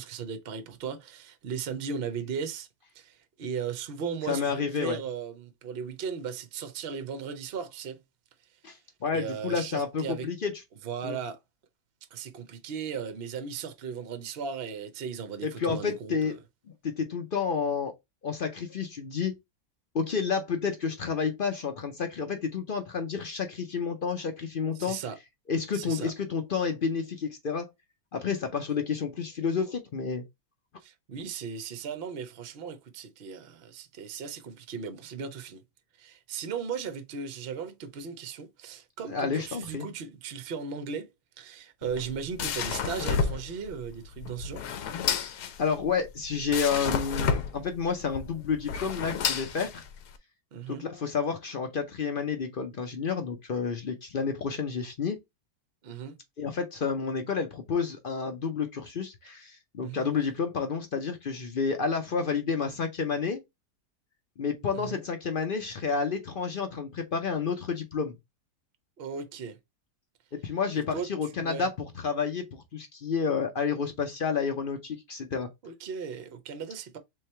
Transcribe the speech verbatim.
que ça doit être pareil pour toi. Les samedis, on avait D S. Et euh, souvent, moi, ça m'est arrivé, ouais. euh, pour les week-ends, bah, c'est de sortir les vendredis soirs, tu sais. Ouais, et, du coup, là, euh, c'est un peu compliqué. Avec... Tu... Voilà, c'est compliqué. Euh, mes amis sortent le vendredi soir et tu sais, ils envoient des et photos. Et puis, en fait, t'es, t'étais tout le temps en, en sacrifice. Tu te dis, ok, là, peut-être que je travaille pas, je suis en train de sacrifier. En fait, t'es tout le temps en train de dire, je sacrifie mon temps, je sacrifie mon temps. C'est ça. Est-ce que, ton, est-ce que ton temps est bénéfique, et cetera. Après, ça part sur des questions plus philosophiques, mais... Oui, c'est, c'est ça. Non, mais franchement, écoute, c'était, euh, c'était, c'est assez compliqué, mais bon, c'est bientôt fini. Sinon, moi, j'avais, te, j'avais envie de te poser une question. Comme Allez, ton cursus, du coup, tu, tu le fais en anglais, euh, j'imagine que tu as des stages à l'étranger, euh, des trucs dans ce genre. Alors, ouais, si j'ai... Euh... En fait, moi, c'est un double diplôme là que je vais faire. Mm-hmm. Donc là, il faut savoir que je suis en quatrième année d'école d'ingénieur, donc euh, je l'ai... l'année prochaine, j'ai fini. Mm-hmm. Et en fait, euh, mon école, elle propose un double cursus. Donc, un double diplôme, pardon, c'est-à-dire que je vais à la fois valider ma cinquième année, mais pendant cette cinquième année, je serai à l'étranger en train de préparer un autre diplôme. Ok. Et puis moi, je vais partir au Canada ouais. pour travailler pour tout ce qui est euh, aérospatial, aéronautique, et cetera. Ok, au Canada, c'est pas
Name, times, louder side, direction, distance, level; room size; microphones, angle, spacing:
voice 1, 0.0-2.7 2.9-8.0 9.1-10.3 10.8-11.4 12.1-16.3 24.8-25.2 25.7-26.1 30.8-35.6 36.0-41.1 41.4-44.6 50.5-50.8 55.8-56.2 59.8-60.1 64.7-65.0 69.0-69.6 70.8-71.1 71.3-71.7 75.6-77.0, right 6 dB, 55° right, 0.7 m, -37 dB
voice 2, 4.2-5.0 8.6-10.5 11.0-11.2 15.4-16.4 16.8-17.9 18.2-19.4 19.9-25.0 25.5-27.7 28.1-30.2 39.1-39.9 45.6-49.8 50.7-55.2 56.4-63.4 64.4-68.1 70.3-75.5, left 5 dB, 60° left, 0.5 m, -30 dB
sound 1, 41.8-50.2, left 6 dB, 75° left, 1.2 m, -31 dB
3.7 x 3.2 x 4.3 m
omnidirectional pair, 1.8 m